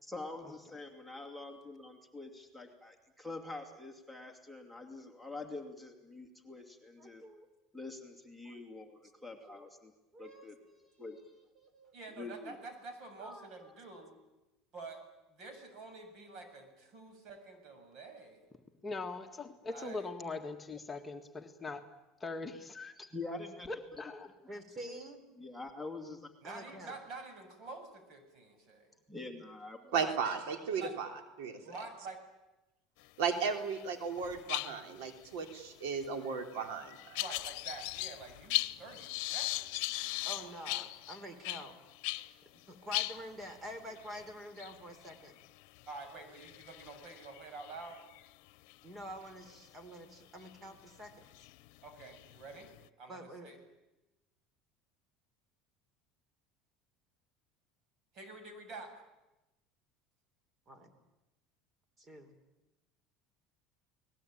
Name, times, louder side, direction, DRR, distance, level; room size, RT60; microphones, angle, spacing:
voice 1, 0.0-7.2 7.7-9.9 10.2-10.6 11.0-11.2 12.2-12.6 23.0-23.7 24.2-24.3 24.9-25.0 25.4-26.3 29.1-30.0, left 3 dB, ahead, 5 dB, 2.6 m, -45 dB
voice 2, 7.0-7.5 8.4-8.6 9.5-9.7 10.1-10.5 11.6-11.9 13.2-13.7 24.5-25.3 26.4-27.0 40.2-41.7 42.5-45.4 48.8-51.5 53.1-53.6 60.7-60.9 62.0-62.3, equal, 25° right, 10 dB, 3.9 m, -48 dB
voice 3, 11.9-14.2 14.7-15.0 15.3-18.5 19.7-20.1 26.4-28.9 30.0-30.2 30.8-31.0 31.6-32.2 37.1-40.8 45.9-48.0 51.8-52.7 53.0-53.6 58.1-59.0, right 3 dB, 50° right, 7 dB, 6.9 m, -48 dB
voice 4, 18.8-21.8 22.2-23.0 23.7-24.3, left 3 dB, 15° left, 4 dB, 1.7 m, -41 dB
voice 5, 29.9-31.1 31.4-31.6 33.2-37.2, right 6 dB, 85° right, 6 dB, 3.3 m, -35 dB
sound 1, 33.4-33.9 34.1-42.3 42.6-42.7 42.9-48.7 49.3-49.6 50.4-50.5 51.1-52.9, left 21 dB, 75° left, 0.9 m, -39 dB
30.0 x 20.0 x 9.0 m, 0.99 s
cardioid pair, 135°, 0 cm